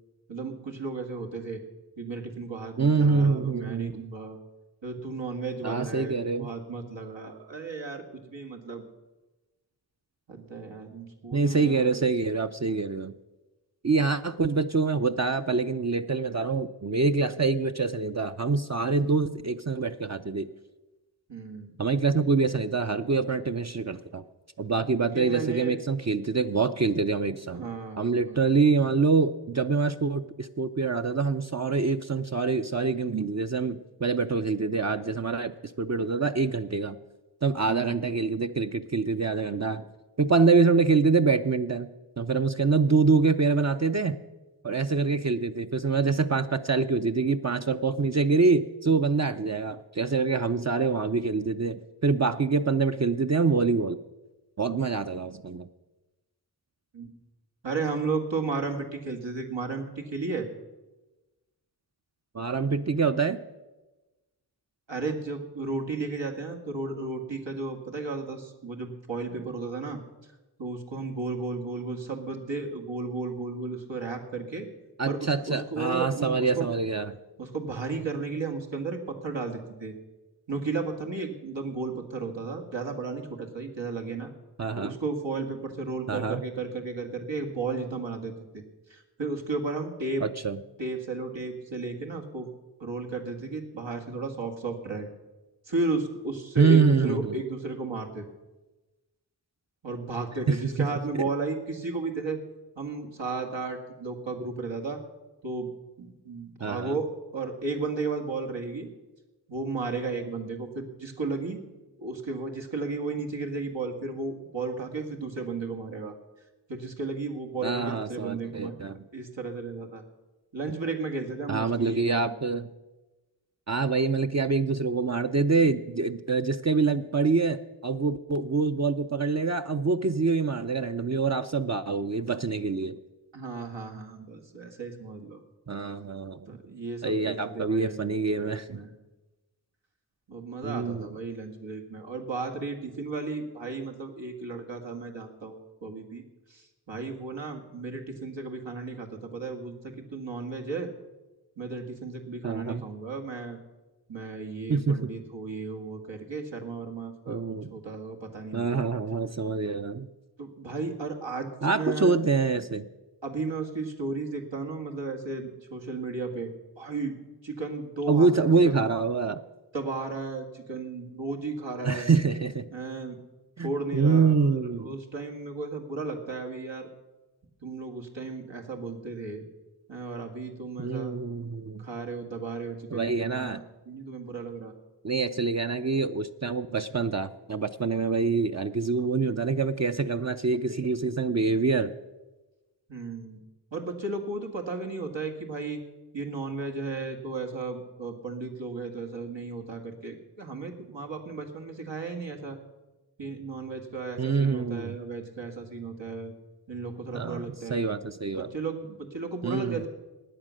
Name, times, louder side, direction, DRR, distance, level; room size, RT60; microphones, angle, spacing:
voice 1, 0.3-1.6 2.0-4.4 4.8-8.8 10.3-12.1 12.6-12.8 21.3-21.7 25.1-25.8 27.5-28.4 37.6-38.0 56.9-57.1 57.6-60.5 64.9-70.0 70.6-74.7 75.1-76.7 77.4-79.9 80.5-84.3 84.8-88.6 88.9-90.2 90.8-92.5 92.8-95.1 95.7-98.3 99.8-102.4 102.8-105.0 105.4-105.7 106.0-107.1 107.3-108.9 109.5-111.6 112.0-116.1 116.7-118.8 119.1-120.0 120.5-122.3 133.3-135.4 136.5-138.9 140.3-146.2 146.5-150.9 151.6-153.6 154.1-157.4 157.7-158.8 160.4-162.1 163.2-167.2 167.4-168.3 168.6-168.9 169.7-172.1 172.7-173.2 173.6-176.9 177.6-179.4 179.9-181.1 181.8-183.6 183.9-184.7 192.9-193.4 193.7-195.8 196.1-202.6 203.2-206.3 206.7-207.8 208.3-209.9, right 3 dB, 85° right, 2 dB, 2.0 m, -34 dB
voice 2, 2.8-4.0 5.6-6.5 11.3-13.1 13.8-20.5 21.8-24.2 24.6-27.7 27.9-37.0 37.4-39.8 40.2-41.9 42.2-44.2 44.6-54.0 54.6-55.7 62.3-63.4 75.0-77.2 84.6-84.9 86.1-86.4 90.2-90.6 96.6-97.4 100.5-100.9 101.1-101.2 106.6-107.0 117.6-119.0 121.5-122.7 123.7-133.0 135.7-136.5 137.0-138.8 140.6-141.1 152.4-152.8 154.7-155.1 157.3-157.7 158.5-160.1 161.6-162.9 168.1-169.4 171.8-172.7 173.6-175.0 180.8-181.9 182.9-183.6 185.0-191.9 204.2-205.0 207.1-208.5 209.4-209.9, right 4 dB, 40° right, 8 dB, 0.5 m, -25 dB
16.5 x 9.9 x 6.4 m, 1.1 s
wide cardioid pair, 55°, 43 cm